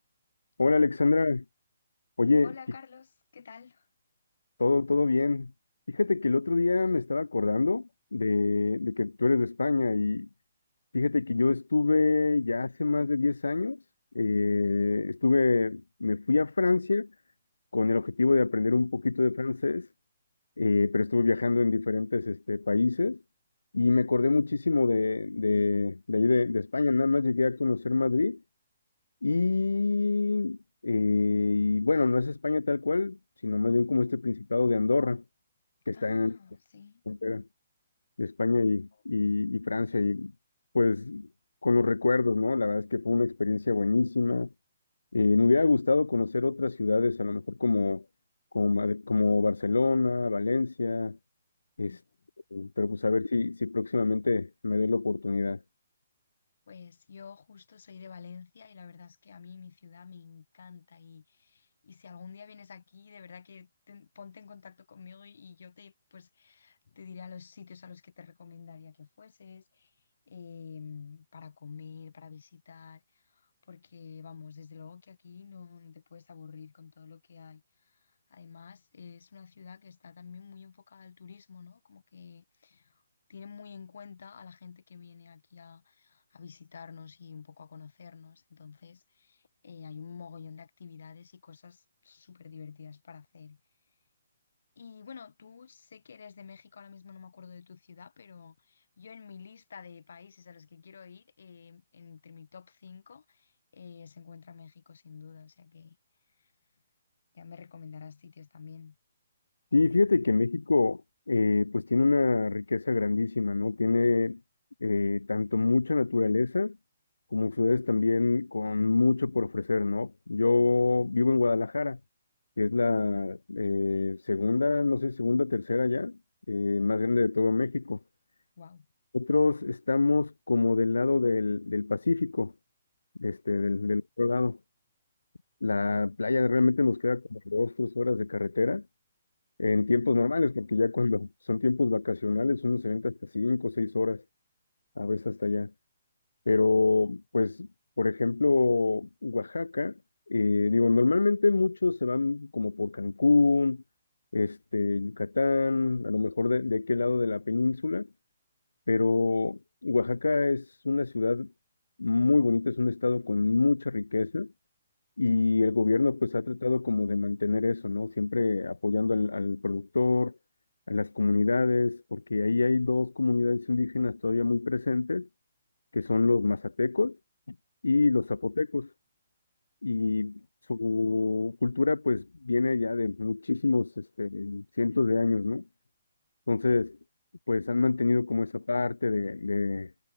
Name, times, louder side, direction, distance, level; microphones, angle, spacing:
voice 1, 0.6-1.4 2.2-2.5 4.6-5.5 5.9-10.3 10.9-13.8 14.1-17.1 17.7-19.9 20.6-23.2 23.7-28.4 29.2-30.6 30.8-33.2 33.4-35.2 35.9-36.4 37.1-37.4 38.2-40.3 40.7-41.3 41.6-44.5 45.1-48.0 48.5-51.2 51.8-52.0 52.5-55.6 109.7-111.0 111.3-114.4 114.8-116.8 117.3-122.0 122.6-126.2 126.5-128.0 129.1-132.5 133.2-134.6 135.6-138.8 139.6-144.2 145.0-145.7 146.5-147.7 148.0-149.9 150.3-153.8 154.3-158.1 158.9-161.5 162.0-164.5 165.2-170.3 170.9-175.3 175.9-177.2 177.8-178.9 179.8-180.4 180.7-185.6 186.5-187.0 187.5-189.9, left 3 dB, 85° left, 1.1 m, -26 dB
voice 2, 2.4-3.9 35.9-37.0 51.8-52.0 56.7-69.9 70.3-83.0 83.3-93.6 94.7-106.0 106.4-106.5 107.3-109.0 128.6-128.9 133.7-133.8 136.9-137.2, left 6 dB, 65° left, 6.8 m, -49 dB
hypercardioid pair, 140°, 0 cm